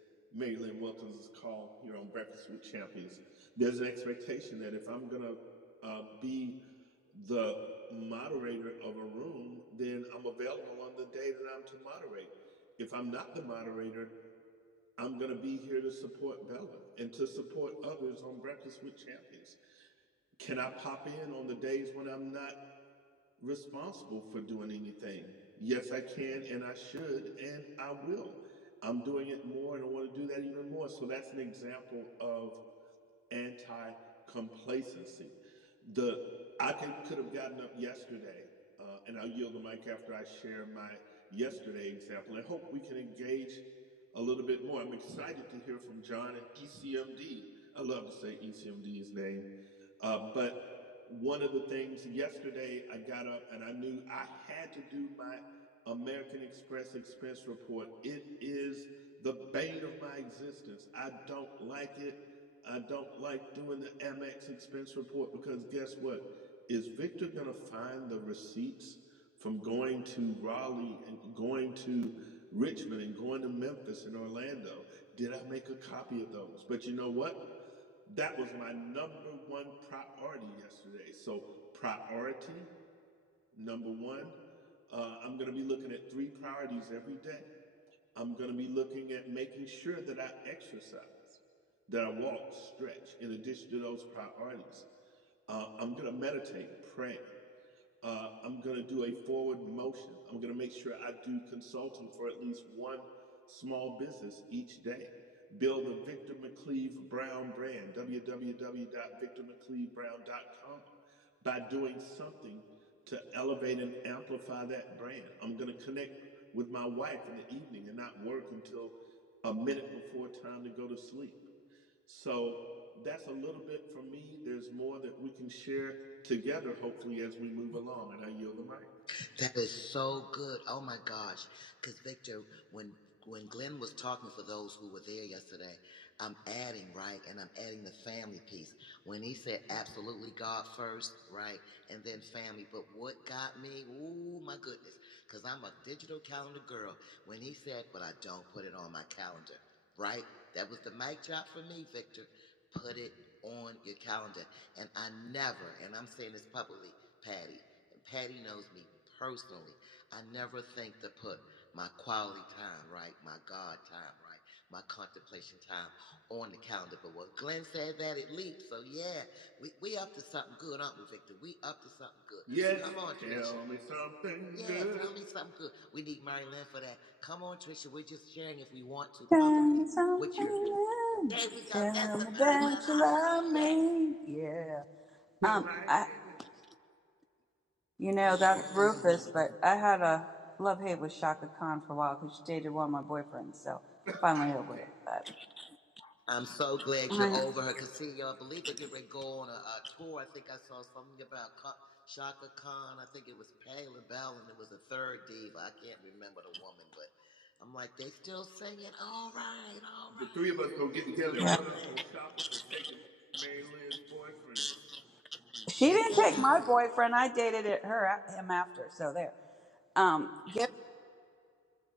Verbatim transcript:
Maylin Wilkins' call here on Breakfast with Champions. There's an expectation that if I'm going to uh, be the moderator of a room, then I'm available on the day that I'm to moderate. If I'm not the moderator, I'm going to be here to support Bella and to support others on Breakfast with Champions. Can I pop in on the days when I'm not responsible for doing anything? Yes, I can, and I should, and I will. I'm doing it more, and I want to do that even more. So that's an example of anti-complacency. The I could, could have gotten up yesterday, uh, and I'll yield the mic after I share my yesterday example. I hope we can engage a little bit more. I'm excited to hear from John and E C M D. I love to say E C M D's name. Uh, but one of the things yesterday, I got up and I knew I had to do my American Express expense report. It is the bane of my existence. I don't like it. I don't like doing the Amex expense report because guess what? Is Victor going to find the receipts from going to Raleigh and going to Richmond and going to Memphis and Orlando? Did I make a copy of those? But you know what? That was my number one priority yesterday. So priority, number one, uh, I'm going to be looking at three priorities every day. I'm going to be looking at making sure that I exercise, that I walk, stretch, in addition to those priorities. Uh, I'm going to meditate, pray. Uh, I'm going to do a forward motion. I'm going to make sure I do consulting for at least one small business each day. Build the Victor McCleve Brown brand, w w w dot victor mccleve brown dot com. By doing something to elevate and amplify that brand. I'm going to connect with my wife in the evening and not work until a minute before time to go to sleep. So that's a little bit from me. There's more that we can share together, hopefully, as we move along. And I yield the mic. That is so good. Oh, my gosh. Because, Victor, when when Glenn was talking, for those who were there yesterday, I'm adding, right, and I'm adding the family piece. When he said absolutely God first, right, and then family. But what got me, ooh, my goodness, because I'm a digital calendar girl. When he said, but I don't put it on my calendar, right? That was the mic drop for me, Victor. Put it on your calendar. And I never, and I'm saying this publicly, Patty, and Patty knows me personally, I never think to put my quality time, right, my God time, right, my contemplation time on the calendar. But when Glenn said that, it leaped. So yeah, we, we up to something good, aren't we, Victor? We up to something good. Yes, come on, Tricia. Tell me something yeah, good. Yeah, tell me something good. We need Mary Lynn for that. Come on, Tricia, we're just sharing if we want to. Tell me something good. There we go. Tell me that you love me. Yeah. Um, I, you know, that's Rufus, but I had a love-hate with Shaka Khan for a while because she dated one of my boyfriends, so finally over it. But I'm so glad you're I, over her because, see, y'all believe it, get ready to go on a, a tour. I think I saw something about Shaka Khan. I think it was Patti LaBelle, and it was a third diva. I can't remember the woman, but I'm like, they still singing, all right, all right. The three of us go get together. Yeah. She didn't take my boyfriend. I dated it, her him after, so there. Um, get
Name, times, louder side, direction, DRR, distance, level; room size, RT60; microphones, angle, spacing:
voice 1, 0.3-5.4 5.8-6.5 7.1-7.6 7.9-12.3 12.8-14.1 15.0-19.9 20.4-22.5 23.4-25.3 25.6-28.3 28.8-32.5 33.3-33.9 34.3-36.2 36.6-38.5 38.8-41.0 41.3-43.6 44.1-47.4 47.7-49.5 50.0-50.5 51.1-55.4 55.9-58.8 59.2-62.1 62.6-66.2 66.7-69.0 69.4-77.3 78.1-81.4 81.7-82.7 83.6-84.3 84.9-87.5 88.2-91.1 91.9-94.8 95.5-97.2 98.0-103.1 103.5-105.1 105.5-110.8 111.4-112.6 113.1-116.1 116.5-118.9 119.4-121.3 122.1-122.6 123.0-125.9 126.2-128.9 172.5-172.8 173.1-175.1 185.4-186.4 194.1-194.9 210.1-213.0 213.3-214.7, right 2 dB, 70° right, 0 dB, 1.8 m, -40 dB
voice 2, 129.1-133.0 133.2-149.6 150.0-150.2 150.5-153.1 153.4-156.9 157.2-157.6 157.9-172.4 172.8-173.5 174.6-179.5 180.2-180.6 181.3-183.8 188.2-189.2 196.0-201.7 202.1-210.4 211.2-212.0 213.5-213.7 215.8-216.6, left 3 dB, 25° left, 10 dB, 0.9 m, -43 dB
voice 3, 179.3-181.4 181.7-184.8 185.4-185.6 185.9-186.1 188.0-190.3 190.6-193.8 194.2-194.8 195.1-195.7 197.1-197.4 211.4-211.6 212.4-212.8 213.3-213.5 214.6-215.0 215.5-219.3 220.0-220.7, equal, ahead, 10 dB, 0.7 m, -30 dB
27.0 x 24.0 x 7.8 m, 2.3 s
head